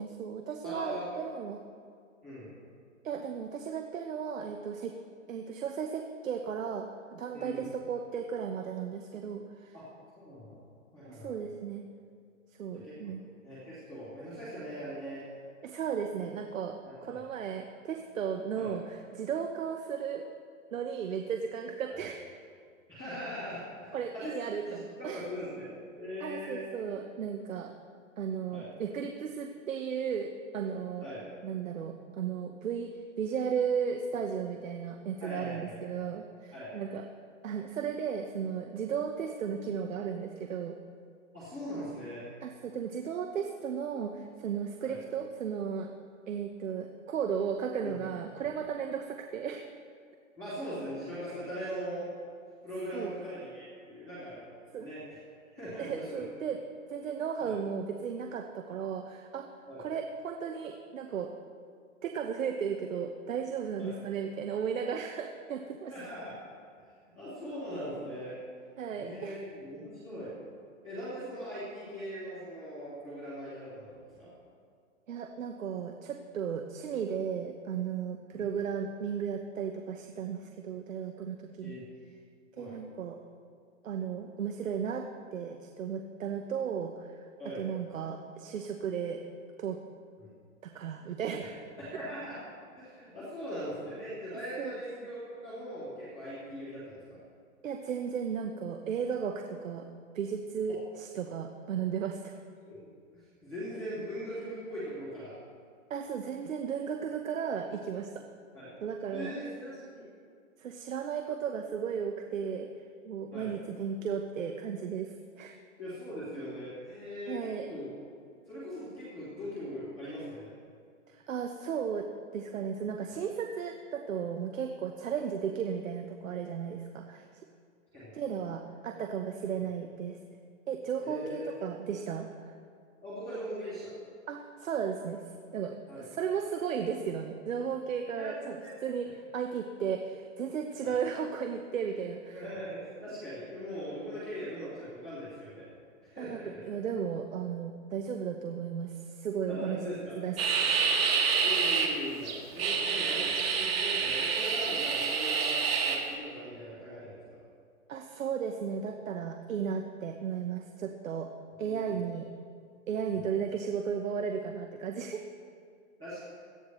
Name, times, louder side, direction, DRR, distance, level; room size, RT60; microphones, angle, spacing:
voice 1, 0.0-1.6 3.0-4.9 5.3-9.7 11.0-11.8 12.6-13.2 15.6-20.3 20.7-22.3 23.9-25.2 26.2-27.7 28.2-31.1 31.4-37.0 37.4-40.8 42.4-45.9 46.3-49.6 52.9-53.1 54.7-54.9 55.8-56.6 56.9-59.5 59.8-61.3 62.0-65.9 68.8-69.4 75.1-81.8 82.6-83.2 83.8-87.2 87.6-89.2 89.6-89.8 90.6-91.6 94.6-94.8 97.6-99.9 100.1-102.4 105.9-108.2 108.8-109.3 110.6-112.7 113.0-115.6 117.3-117.7 121.1-122.1 122.3-127.2 128.1-130.2 130.7-132.5 134.3-135.2 135.5-138.6 138.8-139.1 139.3-142.4 146.2-151.2 157.9-161.3 161.6-162.3 162.9-165.2, right 7 dB, 75° right, 5 dB, 1.1 m, -35 dB
voice 2, 0.6-1.0 2.2-2.5 7.3-7.7 9.7-9.8 10.2-10.6 10.9-11.4 12.7-13.1 13.4-15.2 16.8-17.2 18.6-18.7 22.9-24.3 24.6-26.6 28.5-28.7 31.0-31.2 35.2-35.8 36.5-36.8 41.3-42.3 44.8-45.0 47.8-48.0 50.4-52.1 52.6-54.5 54.8-55.0 55.5-56.2 57.4-57.6 59.7-59.9 63.8-63.9 65.9-66.3 66.8-66.9 67.1-68.4 69.0-70.3 70.8-74.3 78.3-78.4 81.6-81.8 82.5-82.8 87.4-87.7 90.2-90.3 91.8-92.4 92.8-97.2 100.7-100.8 102.7-102.8 103.1-105.4 108.5-108.7 109.1-110.1 113.3-113.6 115.8-117.9 118.5-120.5 127.9-128.1 131.0-131.5 133.0-133.9 135.9-136.1 138.1-138.7 140.8-140.9 142.3-145.7 146.0-146.6 149.5-150.2 151.4-157.4 161.6-162.0 163.1-163.2 166.0-166.2, equal, ahead, -17 dB, 0.4 m, -40 dB
sound 1, 150.4-151.9 152.2-156.0, right 6 dB, 50° right, 1.9 m, -28 dB
17.5 x 13.0 x 3.1 m, 2.2 s
hypercardioid pair, 175°, 40 cm